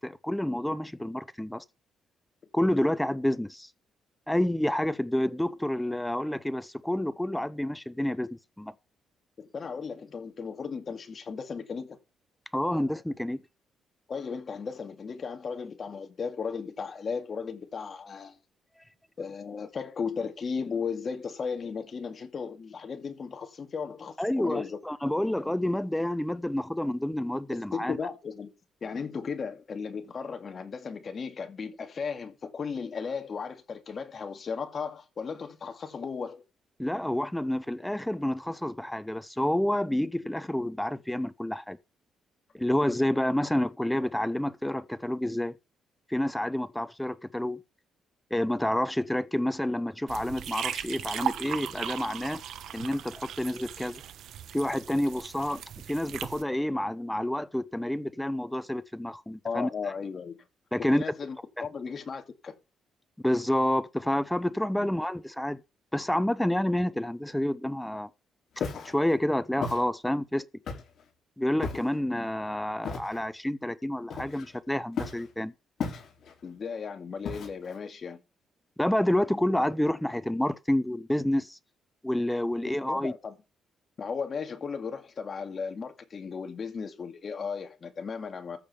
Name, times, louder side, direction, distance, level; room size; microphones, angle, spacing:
voice 1, 0.0-1.6 2.5-3.7 4.3-8.7 12.5-13.4 24.2-28.0 36.8-41.8 42.5-45.5 46.1-47.6 48.3-52.4 52.7-54.0 54.5-55.6 55.9-59.7 60.7-61.0 61.6-61.7 63.2-65.6 65.9-68.1 68.8-70.4 71.4-75.5 78.8-81.6 82.0-83.1, left 1 dB, 5° left, 0.6 m, -29 dB
voice 2, 9.4-12.0 14.1-18.4 19.2-24.8 27.7-28.5 28.8-36.4 59.4-60.4 60.8-62.5 64.8-64.9 76.4-78.2 82.9-83.4 84.0-88.6, left 5 dB, 35° left, 2.3 m, -35 dB
sound 1, 50.1-56.4, right 10 dB, 70° right, 1.0 m, -37 dB
Walk footsteps, 68.5-68.9 69.6-69.8 70.7-71.0 71.6-72.0 72.8-73.2 74.1-74.6 75.0-75.3 75.8-76.3 77.2-77.7, left 5 dB, 50° left, 6.0 m, -34 dB
14.0 x 5.2 x 6.9 m
cardioid pair, 150°, 0 cm